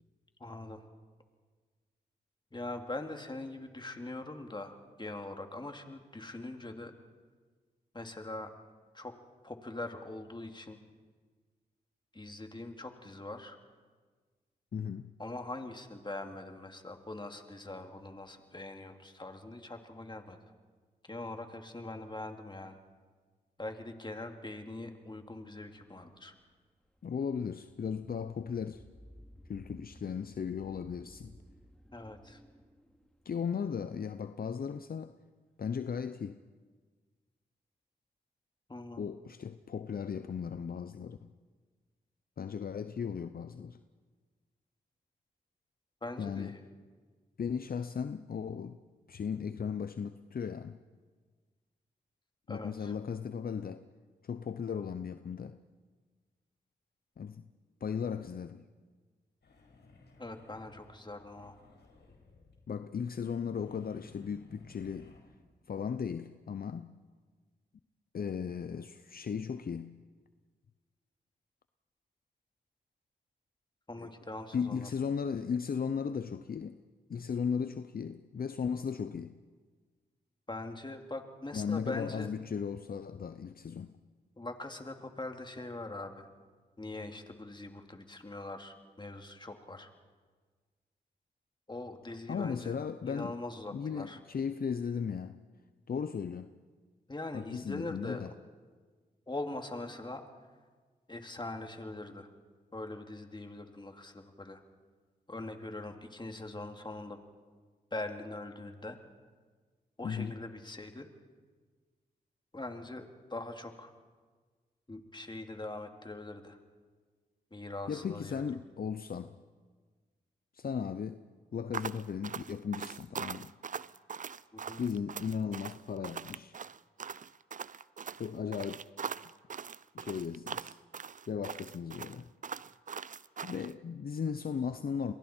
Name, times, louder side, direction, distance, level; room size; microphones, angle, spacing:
voice 1, 0.4-0.9 2.5-6.9 7.9-8.5 8.9-9.1 9.4-10.8 12.1-13.6 15.2-20.4 21.1-22.8 23.6-26.3 31.9-32.4 38.7-39.1 46.0-46.7 52.5-52.9 60.2-61.6 73.9-74.9 80.5-82.3 84.4-86.3 86.8-89.9 91.7-92.7 93.1-94.2 97.1-98.2 99.3-100.2 101.1-102.3 102.7-104.6 105.3-107.2 107.9-109.0 110.0-111.1 112.5-113.9 114.9-116.6 117.5-118.5 124.5-124.8, left 2 dB, 25° left, 2.6 m, -42 dB
voice 2, 14.7-15.1 27.0-28.8 29.5-31.3 33.2-35.1 35.6-36.4 39.0-41.3 42.4-43.8 46.2-46.6 47.4-48.8 49.1-50.8 52.5-53.8 54.2-55.6 57.2-57.5 57.8-58.6 62.7-65.1 65.7-67.0 68.1-70.0 74.0-74.1 74.5-76.8 77.1-79.3 81.5-83.9 92.3-93.3 93.7-95.4 95.9-96.5 97.3-98.3 110.0-110.3 117.9-119.3 120.5-121.2 121.5-123.5 124.8-126.6 128.2-128.9 129.9-130.8 131.3-132.3 133.4-135.1, left 6 dB, 55° left, 0.7 m, -36 dB
sound 1, 25.9-34.6, equal, 5° left, 2.5 m, -57 dB
sound 2, 59.4-62.6 63.3-65.2, left 3 dB, 70° left, 4.9 m, -58 dB
sound 3, 121.7-133.7, right 6 dB, 45° right, 0.6 m, -41 dB
29.5 x 22.5 x 4.5 m
cardioid pair, 45°, 18 cm